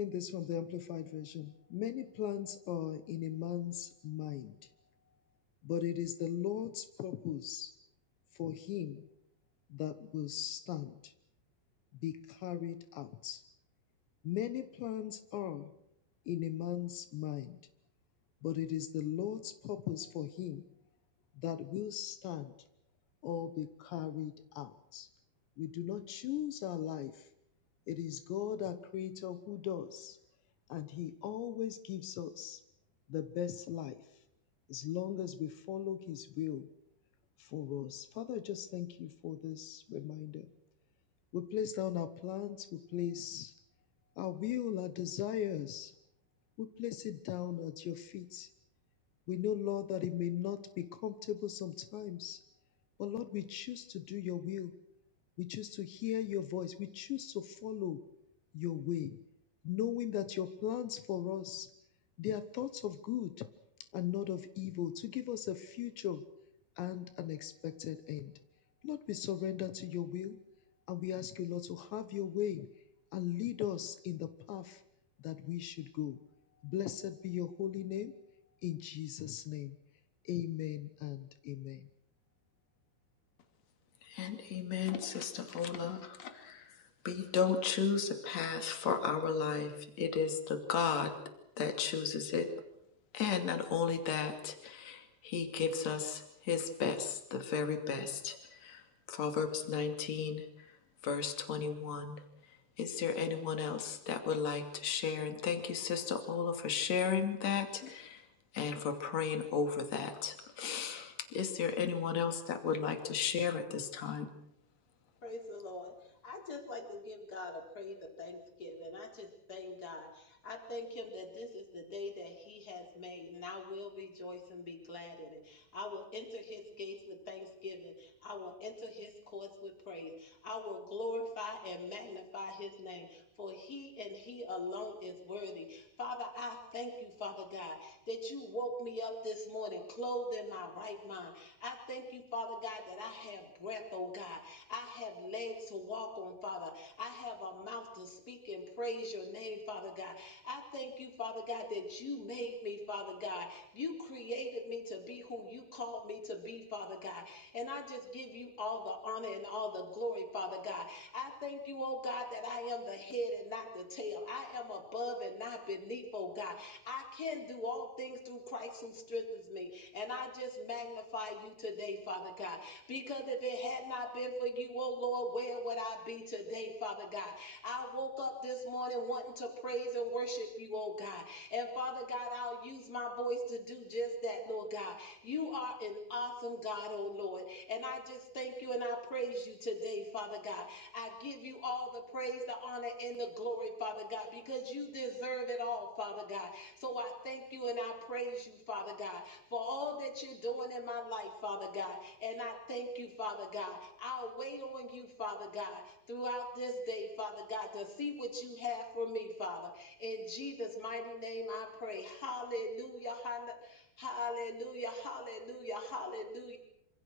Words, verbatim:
This from the Amplified Version. Many plans are in a man's mind, but it is the Lord's purpose for him that will stand, be carried out. Many plans are in a man's mind, but it is the Lord's purpose for him that will stand or be carried out. We do not choose our life. It is God, our Creator, who does, and He always gives us the best life as long as we follow His will for us. Father, I just thank you for this reminder. We place down our plans, we place our will, our desires, we place it down at your feet. We know, Lord, that it may not be comfortable sometimes, but Lord, we choose to do your will. We choose to hear your voice. We choose to follow your way, knowing that your plans for us, they are thoughts of good and not of evil, to give us a future and an expected end. Lord, we surrender to your will, and we ask you, Lord, to have your way and lead us in the path that we should go. Blessed be your holy name, in Jesus' name. Amen and amen. And amen, Sister Ola. We don't choose the path for our life. It is the God that chooses it. And not only that, He gives us His best, the very best. Proverbs nineteen, verse twenty-one. Is there anyone else that would like to share? And thank you, Sister Ola, for sharing that and for praying over that. Is there anyone else that would like to share at this time? Praise the Lord. I just like to give God a praise of thanksgiving. I just thank God. I thank Him that this is the day that He has made, and I will rejoice and be glad in it. I will enter His gates with thanksgiving. I will enter His courts with praise. I will glorify and magnify His name, for He and He alone is worthy. Father, I thank you, Father God, that you woke me up this morning, clothed in my right mind. I thank you, Father God, that I have breath, oh God. I have legs to walk on, Father. I have a mouth to speak and praise your name, Father God. I thank you, Father God, that you made me, Father God. You created me to be who you called me to be, Father God. And I just give you all the honor and all the glory, Father God. I thank you, oh God, that I am the head and not the tail. I am above and not beneath, oh God. I can do all things through Christ who strengthens me. And I just magnify you today, Father God, because if it had not been for you, oh Lord, where would I be today, Father God? I woke up this morning wanting to praise and worship you, oh God. And Father God, I'll use my voice to do just that, Lord God. You are an awesome God, oh Lord. And I just thank you and I praise you today, Father God. I give you all the praise, the honor, and the glory, Father God, because you deserve it all, Father God. So I thank you and I praise you, Father God, for all that you're doing in my life, Father God. And I thank you, Father God. I'll wait on you, Father God, throughout this day, Father God, to see what you have for me, Father. In Jesus' mighty name I pray. Hallelujah. Hallelujah. Hallelujah. Hallelujah.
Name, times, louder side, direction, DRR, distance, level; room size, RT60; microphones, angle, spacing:
voice 1, 0.0-4.5 5.6-7.7 8.4-9.0 9.7-11.1 11.9-13.4 14.2-15.7 16.3-17.6 18.4-20.7 21.4-22.5 23.2-25.1 25.6-27.3 27.9-30.2 30.7-32.6 33.1-34.0 34.7-36.7 37.4-40.5 41.3-43.5 44.2-45.9 46.6-48.5 49.3-52.4 53.0-54.7 55.4-58.0 58.5-59.2 59.6-61.7 62.2-63.5 63.9-66.2 66.8-68.3 68.8-70.4 70.9-72.7 73.1-74.8 75.2-76.2 76.6-78.2 78.6-79.8 80.3-81.9, left 11 dB, 80° left, 11 dB, 3.4 m, -38 dB
voice 2, 84.0-86.8 87.0-91.1 91.6-92.5 93.1-98.8 99.1-100.7 101.0-102.2 102.8-108.2 108.5-114.3, left 6 dB, 45° left, 6 dB, 3.3 m, -34 dB
voice 3, 115.2-115.9 116.2-216.6, left 1 dB, 20° left, 3 dB, 4.1 m, -40 dB
26.5 x 26.5 x 6.5 m, 0.79 s
omnidirectional pair, 5.1 m